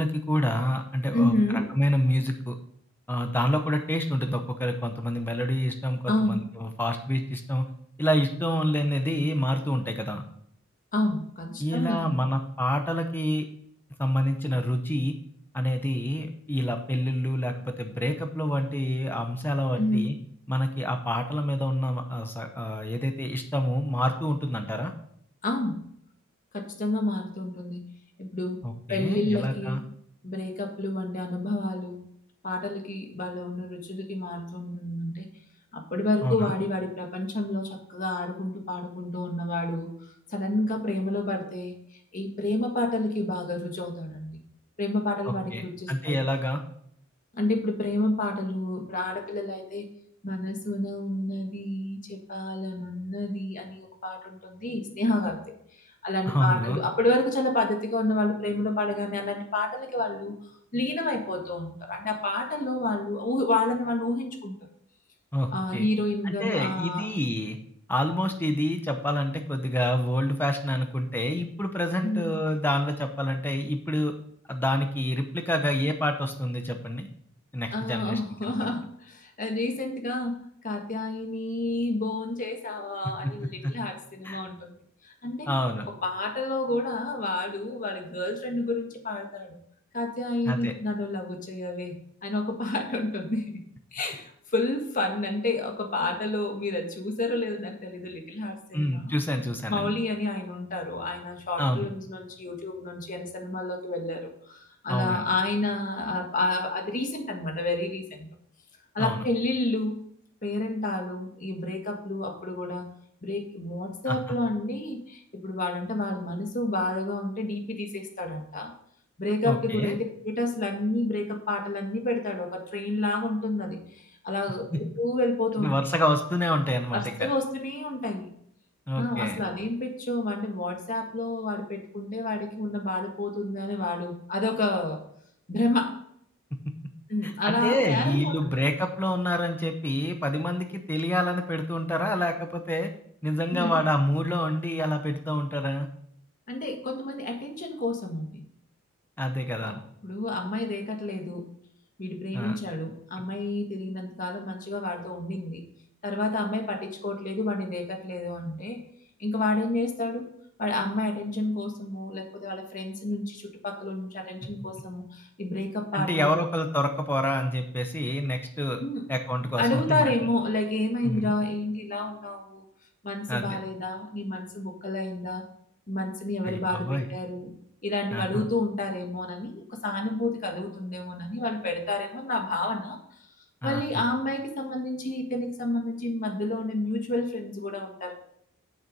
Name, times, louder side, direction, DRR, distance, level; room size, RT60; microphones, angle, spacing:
voice 1, 0.0-2.5 3.1-7.7 8.0-10.2 11.6-13.5 14.0-15.1 15.5-20.1 20.5-24.9 28.6-29.8 36.2-36.6 45.3-46.6 56.3-56.8 65.3-65.9 66.2-67.6 67.9-74.1 74.5-77.1 77.5-78.2 78.6-78.7 83.2-83.7 84.2-84.4 85.5-85.9 90.5-90.7 98.7-99.9 101.6-101.9 104.9-105.3 109.0-109.2 114.1-114.4 119.4-120.0 125.6-127.3 128.9-129.4 136.5-136.7 137.2-142.9 143.2-145.9 149.2-149.8 152.3-152.6 164.4-164.5 165.9-168.8 169.1-170.1 171.0-171.3 173.3-173.6 176.4-177.0 178.1-178.5 183.6-184.0, equal, 10° left, 6 dB, 0.8 m, -27 dB
voice 2, 1.1-1.7 6.1-6.5 10.9-12.3 19.8-20.1 25.4-25.8 26.5-27.8 28.2-28.6 28.9-29.8 30.2-32.0 32.4-35.3 35.7-39.9 40.3-41.7 42.1-44.4 44.8-46.2 47.3-49.8 50.2-55.4 56.0-60.3 60.7-64.5 65.5-67.1 72.0-72.3 77.7-80.3 80.6-84.7 85.0-85.5 86.0-89.6 89.9-91.9 92.2-93.4 93.9-99.1 99.7-108.3 108.9-110.0 110.4-112.8 113.2-118.7 119.2-120.0 120.2-125.8 126.9-128.3 129.0-135.0 135.5-135.9 137.1-138.5 143.5-143.8 146.5-148.4 149.6-149.7 150.0-151.4 152.0-155.6 156.0-158.8 159.2-160.2 160.6-166.3 168.8-169.0 169.6-172.6 173.0-175.4 175.9-177.5 177.8-183.0 183.6-188.1, left 2 dB, 40° left, 4 dB, 1.5 m, -29 dB
8.3 x 6.7 x 5.3 m, 0.67 s
head